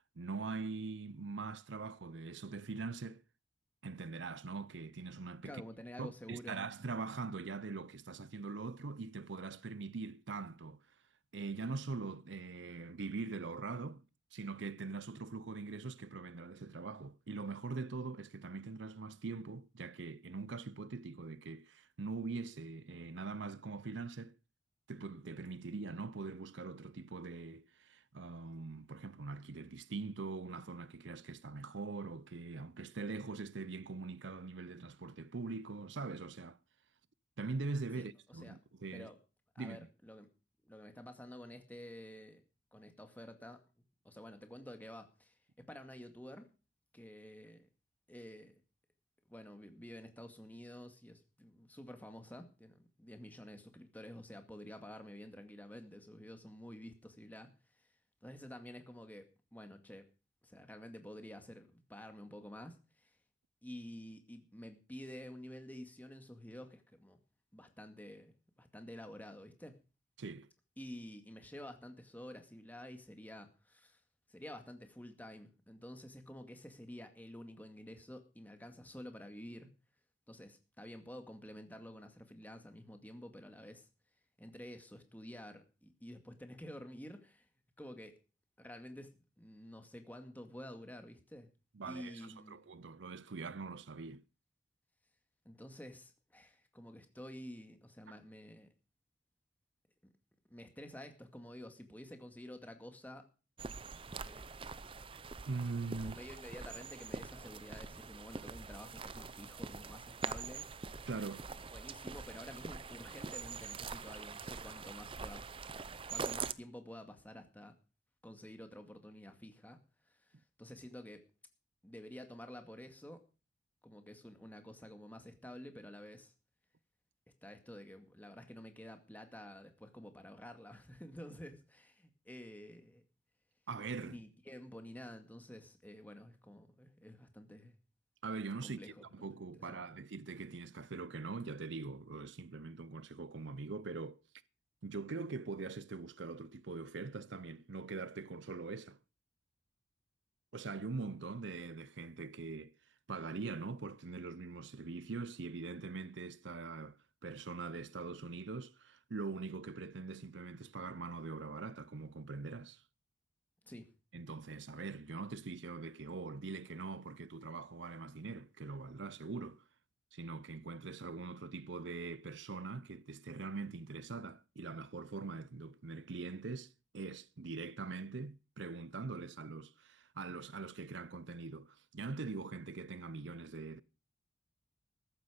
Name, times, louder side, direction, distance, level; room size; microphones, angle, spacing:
voice 1, 0.2-3.2 3.8-5.6 6.0-10.8 11.3-14.0 14.3-24.3 24.9-36.6 37.4-39.1 39.6-39.8 70.2-70.5 91.7-94.2 105.5-106.2 111.1-111.5 133.7-134.2 138.2-144.2 144.8-149.0 150.5-152.7 153.1-162.8 164.1-169.6 170.1-183.8, right 4 dB, 75° right, 0.6 m, -43 dB
voice 2, 5.4-6.7 37.9-38.6 38.9-39.1 39.5-40.3 40.6-42.4 42.7-43.6 44.0-46.5 46.9-47.7 48.1-48.5 49.3-57.5 57.8-57.9 58.2-59.3 59.5-60.0 60.4-63.2 63.6-67.2 67.5-69.8 70.8-74.0 74.3-79.7 80.3-83.9 84.4-87.5 87.8-88.2 88.6-91.5 91.9-92.7 95.4-98.7 100.5-103.3 104.2-104.5 106.0-110.7 111.7-115.4 115.8-117.7 118.2-119.8 120.1-121.2 121.8-123.3 123.8-126.3 127.4-133.0 134.0-137.7 138.6-139.3 139.5-139.9 163.7-163.9, equal, 10° left, 2.1 m, -50 dB
sound 1, 103.6-116.5, right 5 dB, 30° right, 0.6 m, -44 dB
14.5 x 12.0 x 5.1 m
head